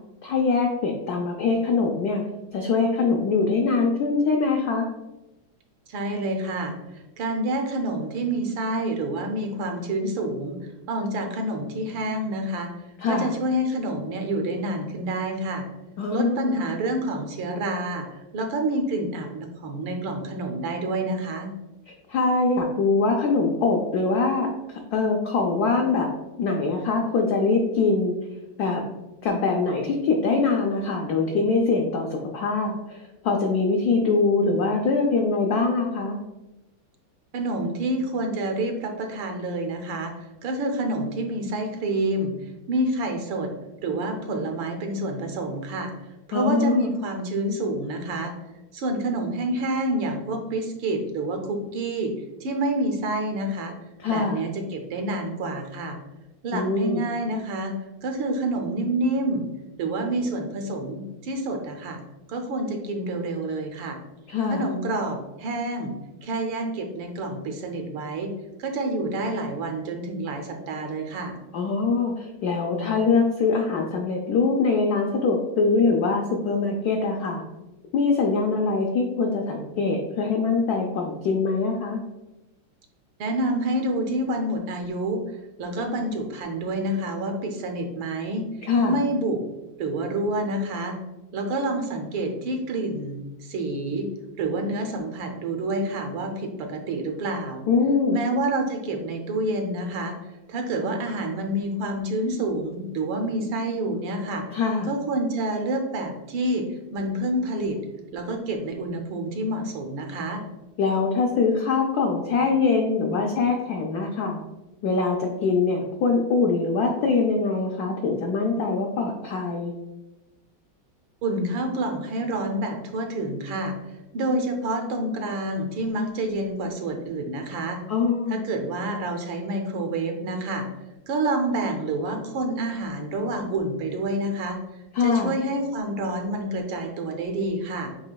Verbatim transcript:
ถ้าแยกเก็บตามประเภทขนมเนี่ยจะช่วยให้ขนมอยู่ได้นานขึ้นใช่ไหมคะใช่เลยค่ะ การแยกขนมที่มีไส้หรือว่ามีความชื้นสูงออกจากขนมที่แห้งนะคะก็ค่ะจะช่วยให้ขนมเนี่ยอยู่ได้นานขึ้นได้ค่ะอ๋ลดปัญอหาเรื่องของเชื้อราแล้วก็มีกลิ่นอับของในกล่องขนมได้ด้วยนะคะ ถ้าอยากรู้ว่าขนมอบหรือว่าเอ่อของว่างแบบไหนนะคะควรจะรีบกินแบบกับแบบไหนที่เก็บได้นานน่ะค่ะโดยที่ไม่เสี่ยงต่อสุขภาพพอจะมีวิธีดูหรือว่าเลือกยังไงบ้างอะคะขนมที่ควรจะรีบรับประทานเลยนะคะก็คือขนมที่มีไส้ครีมมีไข่สดหรือว่าผลไม้เป็นส่วนผสมค่ะเพอ๋อราะว่าจะมีความชื้นสูงนะคะส่วนขนมแห้งๆอย่างพวกบิสกิตหรือว่าคุกกี้ที่ไม่มีไส้นะคะแบค่ะบเนี้ยจะเก็บได้นานกว่าค่ะหอืลักมง่ายๆนะคะก็คือขนมนิ่มๆหรือว่ามีส่วนผสมที่สดอะค่ะก็ควรจะกินเร็วๆเลยค่ะ ค่ะขนมกรอบแห้งแค่แยกเก็บในกล่องปิดสนิทไว้ก็จะอยู่ได้หลายวันจนถึงหลายสัปดาห์เลยค่ะอ๋อแล้วถ้าเลือกซื้ออาหารสำเร็จรูปในร้านสะดวกซื้อหรือว่าซูเปอร์มาร์เกตอะค่ะมีสัญญาณอะไรที่ควรจะสังเกตเพื่อให้มั่นใจก่อนกินไหมอะคะแนะนำให้ดูที่วันหมดอายุแล้วก็บรรจุภัณฑ์ด้วยนะคะว่าปิดสนิทไหมค่ะไม่บุบหรือว่ารั่วนะคะแล้วก็ลองสังเกตที่กลิ่นสีหรือว่าเนื้อสัมผัสดูด้วยค่ะว่าผิดปกติหรือเปล่าอืม แม้ว่าเราจะเก็บในตู้เย็นนะคะถ้าเกิดว่าอาหารมันมีความชื้นสูงหรือว่ามีไส้อยู่เนี่ยค่ะค่ะก็ควรจะเลือกแบบที่มันเพิ่งผลิตแล้วก็เก็บในอุณหภูมิที่เหมาะสมนะคะ แล้วถ้าซื้อข้าวกล่องแช่เย็นหรือว่าแช่แข็งอะค่ะเวลาจะกินเนี่ยควรอุ่นหรือว่าเตรียมยังไงคะถึงจะมั่นใจว่าปลอดภัยอุ่นข้าวกล่องให้ร้อนแบบทั่วถึงค่ะ โดยเฉพาะตรงกลางที่มักจะเย็นกว่าส่วนอื่นนะคะ อ๋อถ้าเกิดว่าเราใช้ไมโครเวฟนะคะ ก็ลองแบ่งหรือว่าคนอาหารระหว่างอุ่นไปด้วยนะคะ จะค่ะช่วยให้ความร้อนมันกระจายตัวได้ดีค่ะ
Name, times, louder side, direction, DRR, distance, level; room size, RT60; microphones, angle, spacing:
voice 1, 0.2-2.2 2.5-4.9 13.0-13.3 16.0-16.6 21.9-26.1 26.4-28.1 28.6-28.8 29.2-36.2 46.3-46.9 54.0-54.4 56.5-57.0 64.3-64.7 71.5-77.4 77.9-82.0 88.6-89.0 97.7-98.2 104.5-104.9 110.8-114.4 114.8-119.7 127.9-128.4 134.9-135.4, left 4 dB, 85° left, 1 dB, 0.8 m, -23 dB
voice 2, 5.9-10.6 10.9-12.7 13.1-15.7 16.1-21.5 37.3-42.3 42.7-43.5 43.8-45.9 46.3-48.3 48.7-52.1 52.4-53.7 54.1-56.0 56.4-57.7 58.0-59.4 59.8-62.0 62.3-64.0 64.5-65.9 66.2-68.3 68.6-71.4 83.2-85.2 85.6-88.5 88.8-89.4 89.8-91.0 91.3-94.1 94.4-97.6 98.1-100.2 100.5-104.5 104.9-106.7 106.9-107.8 108.1-110.4 121.2-123.8 124.1-127.8 128.3-130.7 131.1-134.6 135.0-137.9, right 1 dB, 75° right, 4 dB, 1.4 m, -28 dB
7.3 x 3.0 x 2.2 m, 0.99 s
omnidirectional pair, 2.3 m